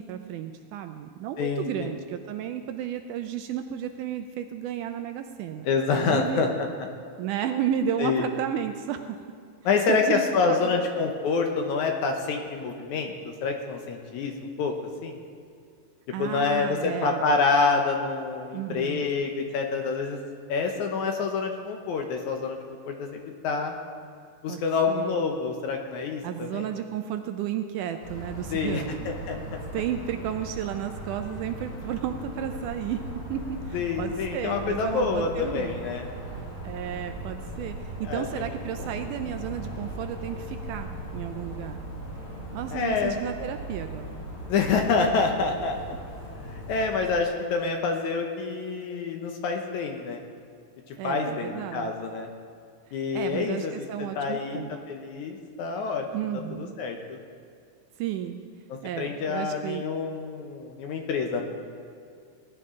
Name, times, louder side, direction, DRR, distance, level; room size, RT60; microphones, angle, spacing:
voice 1, 0.0-6.6 7.2-9.2 9.9-10.2 10.5-10.9 16.1-17.3 18.5-19.1 24.5-24.6 24.9-25.2 26.2-29.1 29.7-33.0 33.3-35.9 36.6-41.8 42.5-44.3 51.0-51.9 53.1-54.8 56.1-56.7 58.0-58.4 58.8-59.8, right 9 dB, 80° right, 7 dB, 1.9 m, -33 dB
voice 2, 1.4-1.9 5.6-6.9 8.0-8.3 9.7-14.3 14.6-14.7 15.0-15.2 16.2-20.2 20.5-22.6 22.9-23.8 24.4-26.7 28.4-29.6 33.7-36.1 38.0-38.3 38.8-38.9 42.7-43.2 44.5-45.8 46.4-50.2 51.0-52.3 52.9-53.7 54.2-54.6 54.9-57.2 58.7-61.5, left 4 dB, 70° left, 3 dB, 2.0 m, -27 dB
sound 1, 28.0-47.0, right 1 dB, 50° left, 5.3 m, -38 dB
17.5 x 11.0 x 3.7 m, 2.3 s
omnidirectional pair, 4.0 m